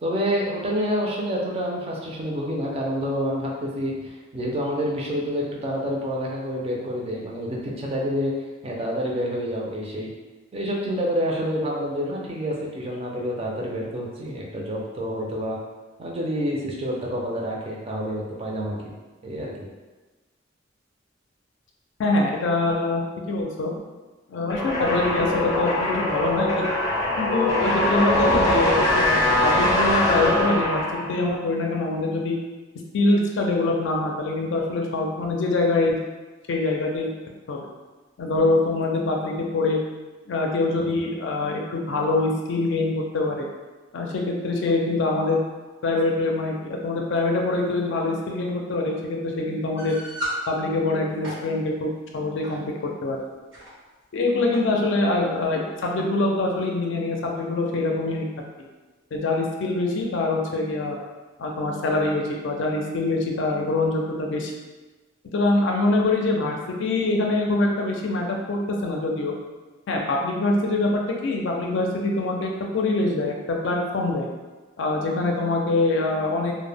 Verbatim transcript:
তবে ওটা নিয়ে আসলে এতটা আমি ফ্রাস্ট্রেশনে ভুগি না, কারণ ধরো আমি ভাবতেছি যেহেতু আমাদের বিশ্ববিদ্যালয়ে একটু তাড়াতাড়ি পড়ালেখা করে বের করে দেয়, মানে ওদের তো ইচ্ছা থাকে যে হ্যাঁ, তাড়াতাড়ি বের হয়ে যাও এই সেই। তো এইসব চিন্তা করে আসলে ভাবলাম যে না ঠিকই আছে, টিউশন না পেলেও তাড়াতাড়ি বের তো হচ্ছি, একটা জব তো হয়তো বা আহ, যদি সৃষ্টিকর্তা কপালে রাখে তাহলে তো পাইলাম আর কি, এই আর কি। হ্যাঁ, হ্যাঁ, এটা ঠিকই বলছো। আ আসলে পারিবারিক ব্যস্ততা তো প্রচুর ভালো থাকি। কিন্তু ওই ক্ষেত্রে হচ্ছে কি যে আমরা যখন প্রাইভেট বা ইউনিভার্সিটিতেই আমরা পড়ি না কেন, আমাদের যদি স্কিলসটা ডেভেলপ না হয় তাহলে কিন্তু আসলে সব মানে যে জায়গায় সেই জায়গাতেই থাকতে হবে। আ ধরো তোমাদের ভার্সিটিতে পড়ে আ কেউ যদি আ একটু ভালো স্কিল গেইন করতে পারে, আ সেক্ষেত্রে সে কিন্তু আমাদের প্রাইভেটে মানে কি তোমাদের প্রাইভেটে পড়ে কেউ যদি ভালো স্কিল গেইন করতে পারে, সেক্ষেত্রে সে কিন্তু আমাদের পাবলিকে পড়া একজন স্টুডেন্টকে খুব সহজেই কমপ্লিট করতে পারে। এগুলো কিন্তু আসলে আর সাবজেক্ট গুলো তো আসলে ইঞ্জিনিয়ারিং এর সাবজেক্ট গুলো সেই রকমই আর কি, যে যার স্কিল বেশি তার হচ্ছে গিয়া আহ, তোমার স্যালারি বেশি, বা যার স্কিল বেশি তার গ্রহণযোগ্যতা বেশি। সুতরাং আমি মনে করি যে ভার্সিটি এখানে খুব একটা বেশি ম্যাটার করতেছে না যদিও। হ্যাঁ, পাবলিক ভার্সিটির ব্যাপারটা কি, পাবলিক ভার্সিটি তোমাকে একটা পরিবেশ দেয়, একটা প্ল্যাটফর্ম দেয়, আহ, যেখানে তোমাকে আহ, অনেক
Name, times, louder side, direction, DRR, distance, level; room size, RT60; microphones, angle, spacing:
voice 1, 0.0-8.3 8.6-10.1 10.5-15.6 16.0-18.9 19.2-19.7, equal, 30° right, -2 dB, 0.4 m, -28 dB
voice 2, 22.0-23.8 24.3-26.7 27.2-32.4 32.9-36.0 36.5-37.1 37.5-37.7 38.2-39.8 40.3-43.5 43.9-45.4 45.8-50.0 50.5-53.2 54.1-58.3 59.1-61.0 61.4-64.5 65.2-69.3 69.9-74.3 74.8-76.5, left 2 dB, 65° left, 0 dB, 0.4 m, -24 dB
sound 1, 24.5-31.2, left 1 dB, 20° left, 0.5 m, -22 dB
sound 2, 49.8-50.4 51.0-51.4 52.4-52.6 53.3-53.7 54.5-54.6 54.9-55.0 55.8-56.0, equal, 85° right, 1.0 m, -33 dB
2.1 x 2.0 x 3.3 m, 1.2 s
head